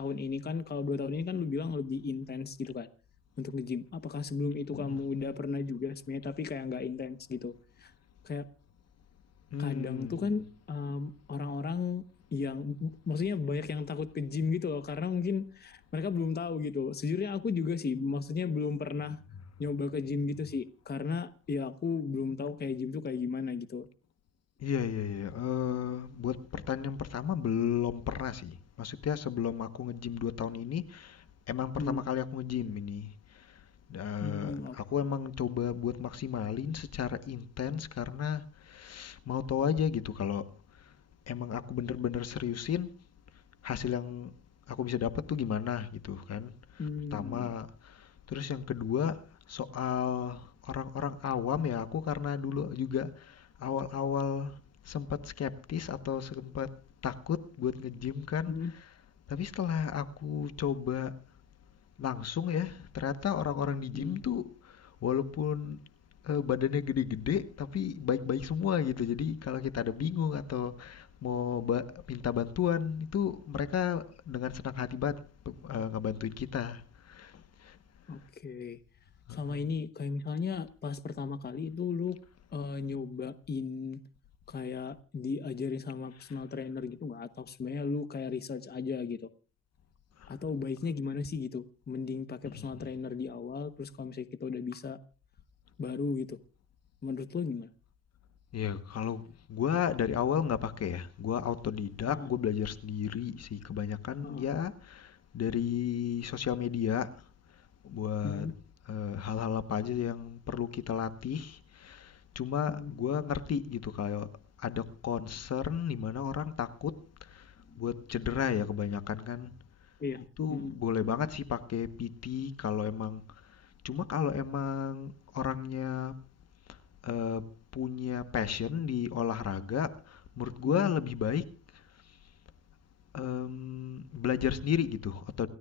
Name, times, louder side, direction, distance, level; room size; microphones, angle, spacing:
voice 1, 0.0-2.9 3.4-7.5 7.8-7.9 8.2-8.5 9.6-12.0 12.3-23.9 31.8-32.0 34.2-34.8 46.8-47.5 58.5-58.7 63.9-64.2 78.1-78.8 79.3-82.2 82.5-84.0 84.5-89.2 90.3-95.0 95.8-96.4 97.0-97.7 102.1-102.3 104.2-104.5 108.2-108.5 112.7-112.9 117.7-117.8 120.0-120.2 120.5-120.8 130.6-130.9, left 5 dB, 35° left, 1.1 m, -35 dB
voice 2, 9.5-10.4 24.6-33.6 33.9-40.5 40.7-40.9 41.3-43.0 43.6-44.3 44.7-54.6 54.8-56.8 57.0-59.0 59.3-61.2 62.0-65.8 66.2-77.8 79.3-79.7 86.3-86.4 90.2-90.4 92.4-92.9 98.5-107.2 107.8-108.5 108.8-114.3 114.6-119.5 120.4-123.2 123.5-126.2 126.7-126.8 127.0-127.5 127.7-131.8 133.1-135.5, left 8 dB, 55° left, 1.2 m, -33 dB
29.0 x 13.0 x 2.4 m
cardioid pair, 90°, 30 cm